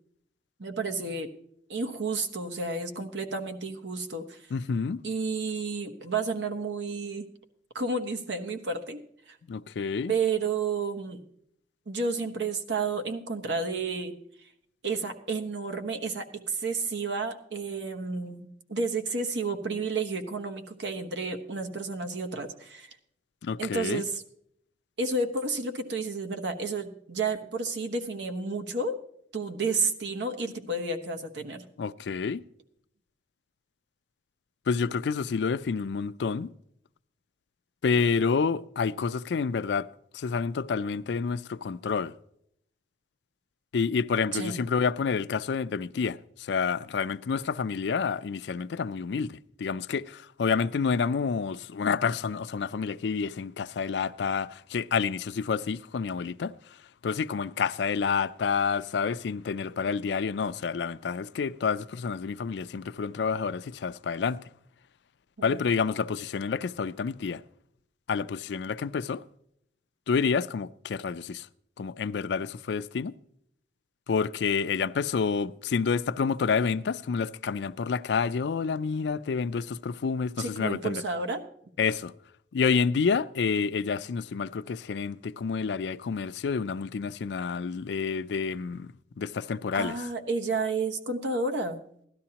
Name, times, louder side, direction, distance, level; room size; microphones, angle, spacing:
voice 1, 0.6-1.3 1.7-4.4 5.0-7.3 7.7-9.4 10.1-11.2 11.9-14.2 14.8-22.9 23.6-24.2 25.0-29.0 29.3-31.6 44.3-44.7 65.4-65.7 80.4-81.4 89.7-91.8, right 3 dB, 85° right, 1.1 m, -31 dB
voice 2, 4.5-5.0 9.5-10.1 23.4-24.0 31.8-32.4 34.7-36.5 37.8-39.9 40.1-42.1 43.7-56.5 57.0-64.4 65.4-67.4 68.1-69.2 70.1-71.5 71.8-73.1 74.1-81.0 81.8-82.1 82.5-88.9 89.2-90.0, left 5 dB, 70° left, 0.4 m, -29 dB
16.5 x 12.0 x 2.9 m
head